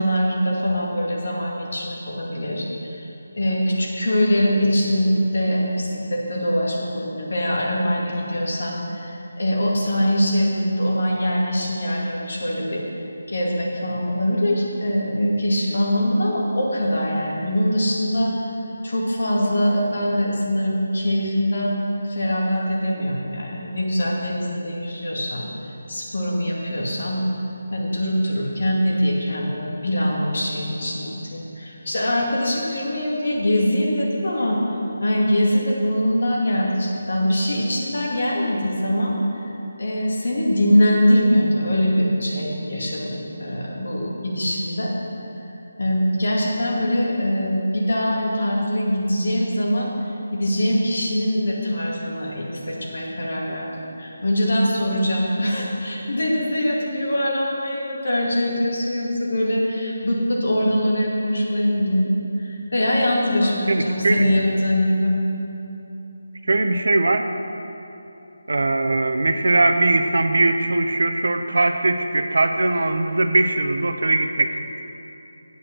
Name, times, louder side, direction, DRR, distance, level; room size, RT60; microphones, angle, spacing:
voice 1, 0.0-2.7 2.9-3.0 3.3-12.8 13.3-18.3 18.8-21.7 22.1-25.5 25.9-27.2 27.7-34.6 35.0-39.2 39.8-44.9 45.8-49.9 50.3-62.1 62.4-65.2, equal, 65° left, -2 dB, 2.2 m, -22 dB
voice 2, 63.7-64.2 66.5-67.3 68.5-74.6, right 2 dB, 70° right, 7 dB, 0.7 m, -20 dB
8.2 x 7.8 x 6.2 m, 2.9 s
figure-of-eight pair, 160°, 0 cm